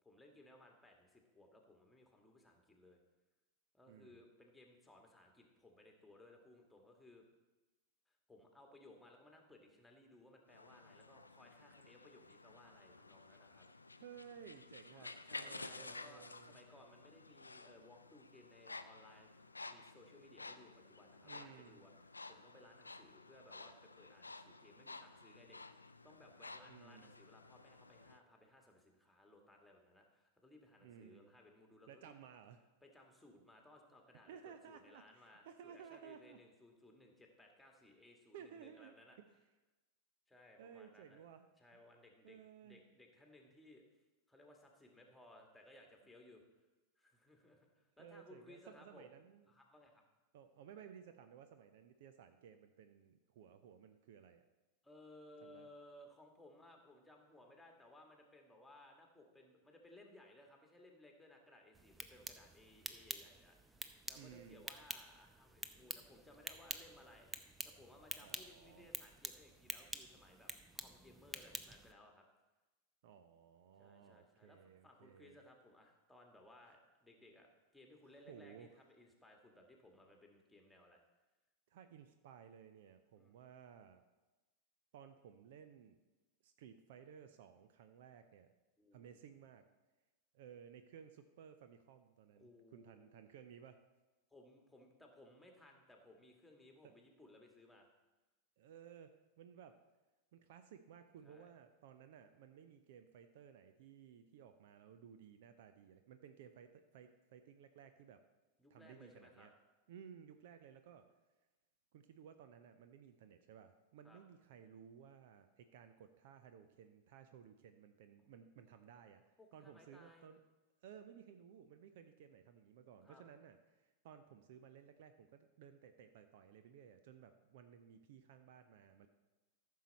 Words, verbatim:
ผมเล่นเกมนี้ประมาณแปดถึงสิบขวบแล้วผมมันไม่มีความรู้ภาษาอังกฤษเลยก็คือเป็นเกมสอนภาษาอังกฤษผมไปในตัวด้วยแล้วพูดตรงก็คือผมเอาประโยคมาแล้วก็มานั่งเปิด dictionary ดูว่ามันแปลว่าอะไรแล้วก็คอยคาดคะเนว่าประโยคนี้แปลว่าอะไรทำนองนั้นนะครับเฮ้ยเจ๋งครับใช่ก็สมัยก่อนมันไม่ได้มีเอ่อ walk through เกมในออนไลน์มีโซเชียลมีเดียให้ดูปัจจุบันนะครับจะดูว่าผมต้องไปร้านหนังสือเพื่อแบบว่าไปเปิดอ่านหนังสือเกมไม่มีตังค์ซื้อไงเด็กต้องแบบแวะร้านร้านหนังสือเวลาพ่อแม่เขาไปห้างพาไปห้างสรรพสินค้าโลตัสอะไรแบบนั้นนะแล้วก็รีบไปหาหนังสือหาเป็นโมดูลแล้วไปจำมาไปจำสูตรมาต้องเอากระดาษจดสูตรในร้านมาสูตร Action เอ หนึ่ง ศูนย์ ศูนย์ หนึ่ง เจ็ด แปด เก้า สี่ เอ ศูนย์ หนึ่ง หนึ่ง อะไรแบบนั้นนะใช่ประมาณนั้นใช่ประมาณเด็กเด็กเด็กเด็กท่านหนึ่งที่เขาเรียกว่าทรัพย์สินไม่พอแต่ก็อยากจะเฟี้ยวอยู่แล้วทางคุณควิสครับผมครับว่าไงครับเอาไม่ไม่ที่จะถามเลยว่าสมัยนั้นนิตยสารเกมมันเป็นหัวหัวมันคืออะไรเออของผมอ่ะผมจำหัวไม่ได้แต่ว่ามันจะเป็นแบบว่าหน้าปกเป็นมันจะเป็นเล่มใหญ่เลยครับไม่ใช่เล่มเล็กด้วยนะกระดาษ เอ สี่ จะเป็นกระดาษ เอ ใหญ่ๆนะแล้วมันเขียนว่ากูแต่ผมจำไม่ได้ว่าเล่มอะไรแต่ผมว่ามาจำที่นิตยสารเกมได้อีกทีแล้วคือสมัยแบบคอมเกมเมอร์อะไรแบบนั้นไปแล้วครับอ๋อใช่ใช่ใช่แล้วฝั่งคุณคริสครับผมอ่ะตอนแบบว่าเด็กๆอ่ะเกมที่คุณเล่นแรกๆนี่ทำเป็นอินสปายคุณแบบที่ผมมามันเป็นเกมแนวอะไรถ้าอินสปายเลยเนี่ยผมว่าตอนผมเล่น Street Fighter สองครั้งแรกเนี่ย Amazing มากเออในเครื่อง Super Famicom ตอนนั้นคุณทันทันเครื่องนี้ป่ะผมผมแต่ผมไม่ทันแต่ผมมีเครื่องนี้เพราะผมไปญี่ปุ่นแล้วไปซื้อมาเออมันแบบมันคลาสสิกมากคุณเพราะว่าตอนนั้นอ่ะมันไม่มีเกมไฟเตอร์ไหนที่ที่ออกมาแล้วดูดีหน้าตาดีอะไรมันเป็นเกมไฟไฟไฟติ้งแรกๆที่แบบทำได้ดีขนาดนี้อืมยุคแรกเลยแล้วก็คุณคิดดูว่าตอนนั้นอ่ะมันไม่มีอินเทอร์เน็ตใช่ป่ะมันไม่มีใครรู้ว่าไอ้การกดท่าฮาโดเคนท่าโชริวเคนมันเป็นมันมันทำได้อ่ะตอนผมซื้อตอนเออไม่มีใครรู้มันไม่เคยมีเกมไหนทำอย่างนี้มาก่อนเพราะฉะนั้นอ่ะตอนผมซื้อมาเล่นแรกๆผมก็เดินเตะๆต่อยๆอะไรไปเรื่อยอ่ะจนแบบวันนึงมีพี่ข้างบ้านมามัน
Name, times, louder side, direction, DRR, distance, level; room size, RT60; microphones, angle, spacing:
voice 1, 0.0-3.0 3.7-7.2 8.1-13.7 14.9-32.1 32.8-39.2 40.3-41.2 41.6-43.8 44.3-46.7 47.0-49.1 49.5-50.0 54.8-63.6 64.1-72.3 73.8-81.0 83.2-83.4 88.8-89.5 92.4-93.2 94.3-97.9 101.2-101.5 108.6-109.5 114.0-114.2 119.4-120.3 123.0-123.2, left 1 dB, 5° left, 2 dB, 1.8 m, -62 dB
voice 2, 3.9-4.2 14.0-16.6 21.2-21.8 26.6-27.1 30.8-31.3 31.9-32.6 34.3-36.4 38.3-38.9 40.6-41.8 42.2-42.9 48.0-49.5 50.3-54.4 55.4-55.7 64.2-64.7 68.2-68.9 73.0-75.4 78.3-78.7 81.7-84.0 84.9-86.0 86.4-88.5 88.9-89.6 90.3-93.8 98.6-99.8 100.3-108.2 108.7-109.5 109.9-111.1 111.9-119.2 119.5-120.4 120.8-129.1, right 8 dB, 55° right, 9 dB, 0.6 m, -58 dB
sound 1, 10.5-28.2, left 3 dB, 80° left, 0.4 m, -53 dB
sound 2, 61.7-71.9, right 2 dB, 10° right, 0.6 m, -49 dB
14.0 x 6.6 x 4.2 m, 1.1 s
figure-of-eight pair, 90°, 0 cm